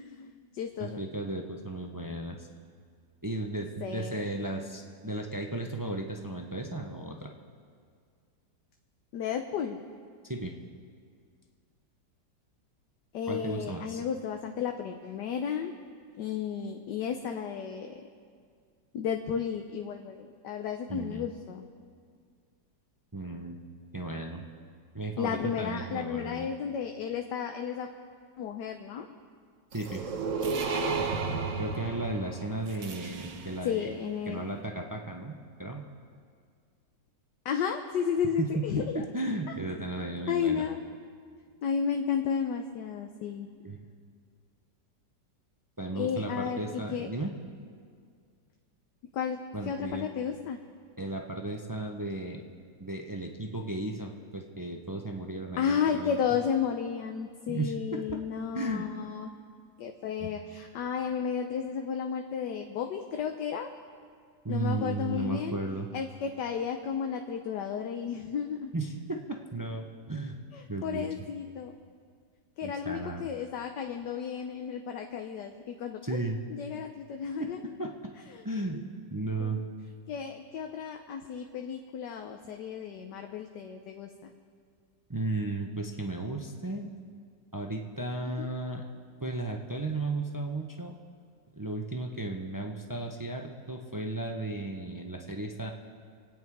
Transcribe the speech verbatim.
Las Chistoso. películas de Deadpool son muy buenas. ¿Y de, desde Sí. las, de las que hay, cuál es tu favorita hasta el momento? ¿Esa o otra? Deadpool. Sí, Pi. ¿Cuál te gusta Eh, a mí me más? gustó bastante la primera y, y esta, la de Deadpool y, y Wolverine. La verdad, esa también me Ujú. gustó. Mm, qué bueno. Mi La favorita también primera, fue la primera Wolverine. es donde él está, él es la mujer, ¿no? Sí, Pi. Creo que es la de la escena de, de la Sí, de en que no habla el- taca taca, ¿no? Creo. Ajá, sí, sí, sí, sí, sí. Esa escena también es muy Ay, no. buena. A mí me encanta demasiado, sí. También me gusta Y la a parte ver, ¿y esta. Dime. qué, cuál, qué Bueno, otra parte eh, te gusta? en la parte esa de, de el equipo que hizo, pues que todos se murieron ahí Ay, que alrededor. todos se morían. Sí, no. Qué feo. Ay, a mí me dio tristeza fue la muerte de Bobby, creo que era. No me acuerdo Mm, no muy me bien. acuerdo. El que caía como en la trituradora y No, desdicha. pobrecito. Que era el único Chao. que estaba cayendo bien en el paracaídas. Y cuando ¡pum! Sí. Llega la trituradora. No. ¿Qué, qué otra así película o serie de Marvel te, te gusta? Mm, pues que me guste. Ujú. Ahorita, pues las actuales no me han gustado mucho. Lo último que me ha gustado así harto fue la de la serie esta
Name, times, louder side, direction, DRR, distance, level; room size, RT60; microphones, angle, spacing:
voice 1, 0.0-1.0 3.8-4.3 9.1-9.8 13.1-15.7 16.2-17.9 18.9-21.7 25.2-27.9 28.4-29.1 33.6-34.4 37.4-39.0 40.3-40.8 41.6-43.5 45.9-47.1 49.1-49.4 49.7-50.6 55.6-59.3 59.8-63.7 64.5-65.6 65.9-68.7 70.5-71.8 72.6-76.2 76.5-77.7 78.3-78.4 78.7-78.8 79.4-79.6 80.1-84.3 88.2-88.5, left 7 dB, 75° left, 4 dB, 1.4 m, -33 dB
voice 2, 0.8-2.5 3.2-7.3 10.2-10.5 13.3-14.0 20.9-21.3 23.1-23.6 23.9-24.4 24.9-26.5 29.7-30.0 31.6-33.9 34.3-35.8 38.4-40.7 43.6-43.9 45.8-47.3 49.5-50.1 51.0-52.4 52.8-56.2 57.5-58.2 58.5-58.9 60.2-60.3 64.4-65.9 68.7-70.4 70.7-71.1 72.6-73.2 76.0-76.4 77.4-78.1 78.4-78.8 79.1-79.6 85.1-86.9 87.5-88.8 89.2-91.0 91.5-95.7, right 2 dB, 25° right, 2 dB, 0.4 m, -35 dB
sound 1, 29.7-33.7, right 4 dB, 50° right, 1.2 m, -33 dB
27.0 x 9.3 x 4.7 m, 2.1 s
omnidirectional pair, 1.9 m